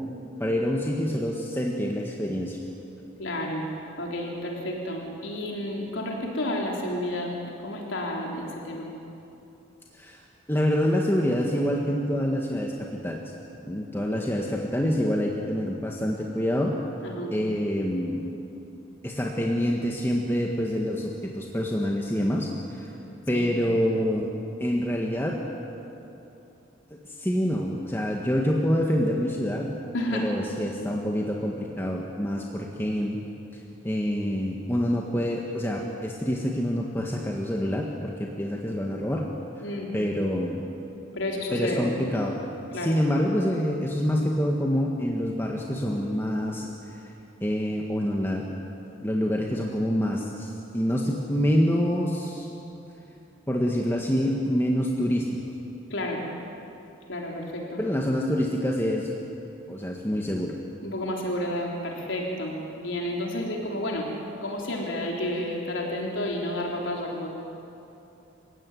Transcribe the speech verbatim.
para ir a un sitio y solo sentir la experiencia. Ok, perfecto. Y mm, con respecto a la seguridad, ¿cómo está ese tema? La verdad, la seguridad es igual que en todas las ciudades capitales. En todas las ciudades capitales igual hay que tener bastante cuidado. Ajá. eh, Estar pendiente siempre pues, de los objetos personales y demás. Sí. Pero en realidad, sí, no. O sea, yo, yo puedo defender mi ciudad, pero sí está un poquito complicado, más porque eh, uno no puede, o sea, es triste que uno no pueda sacar su celular porque piensa que se lo van a robar, Mm, pero, pero eso pero es sucede, complicado. Sin claro. embargo, pues, eh, eso es más que todo como en los barrios que son más, eh, o bueno, la- los lugares que son como más, y no sé, menos, por decirlo así, menos turístico. Claro, claro, perfecto. Pero en las zonas turísticas es, o sea, es muy seguro. Un poco más seguro de perfecto. Bien, entonces es como, bueno, como siempre, hay que estar atento y no dar papaya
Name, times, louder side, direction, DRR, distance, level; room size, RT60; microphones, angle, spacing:
voice 1, 0.4-2.6 10.0-10.2 10.5-12.7 13.0-13.2 13.6-16.7 17.3-18.2 19.0-22.9 23.3-24.3 24.6-25.4 26.9-29.7 30.1-33.2 33.8-39.2 39.9-40.6 41.5-42.4 42.7-47.0 47.4-48.5 49.0-52.5 53.5-55.3 57.8-59.1 59.7-60.5, equal, 10° left, -1 dB, 1.6 m, -26 dB
voice 2, 3.2-3.7 4.0-7.4 7.6-8.9 17.0-17.3 23.3-23.5 29.9-30.3 39.6-39.9 41.2-41.8 42.7-43.0 55.9-56.2 57.1-57.8 60.8-64.1 64.4-67.3, left 1 dB, 75° left, -1 dB, 3.7 m, -31 dB
27.0 x 16.5 x 9.9 m, 2.8 s
head